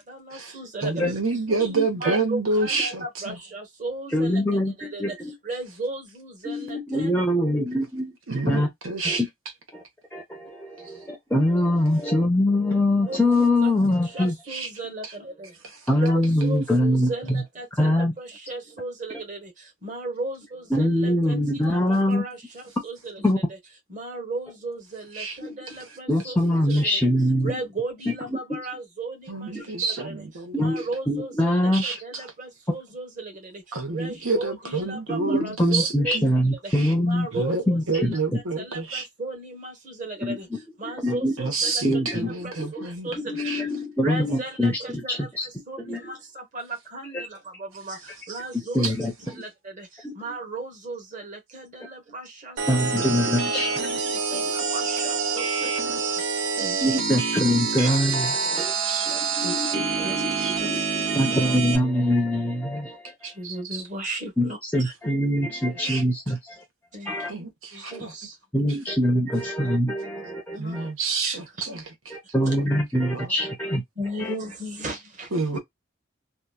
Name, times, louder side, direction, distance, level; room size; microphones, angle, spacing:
voice 1, 0.0-1.2 1.6-4.4 4.8-7.1 13.1-13.7 14.0-15.6 15.9-23.6 23.9-27.1 27.4-36.7 37.0-43.7 44.0-48.9 49.3-52.9 54.1-57.0 59.4-59.5 60.0-60.1 60.6-60.8 63.3-64.9 66.9-67.1 67.7-68.4 70.5-70.8 71.2-71.7 72.4-72.5 74.0-75.6, right 2 dB, 40° right, 1.1 m, -36 dB
voice 2, 0.8-3.4 8.3-9.2 14.5-14.7 25.1-25.4 29.3-30.6 31.7-32.0 33.7-36.3 36.7-36.9 37.3-39.0 41.4-43.1 43.4-43.6 48.8-48.9 58.8-59.1 59.4-59.5 60.4-60.5 63.2-63.6 65.8-66.0 67.3-68.1 70.6-72.1 72.6-72.7 73.1-73.3 75.3-75.6, right 3 dB, 85° right, 1.0 m, -28 dB
voice 3, 4.1-5.3 6.4-8.7 9.0-9.3 9.7-9.8 10.1-14.4 15.9-17.4 17.8-18.1 20.7-22.2 23.2-23.4 25.4-25.5 26.1-27.5 28.5-28.6 29.5-29.6 30.5-31.8 35.2-37.3 37.7-38.2 40.2-41.4 41.8-45.5 45.8-46.1 47.1-47.3 48.5-49.1 50.0-50.1 52.7-53.9 54.3-54.4 55.6-55.7 56.8-58.7 59.1-60.8 61.1-63.3 64.4-66.6 67.1-67.3 67.9-68.0 68.5-70.9 72.1-73.8 74.2-74.3, left 1 dB, 10° left, 0.5 m, -24 dB
sound 1, 52.6-61.8, right 5 dB, 70° right, 0.6 m, -26 dB
2.8 x 2.4 x 2.2 m
head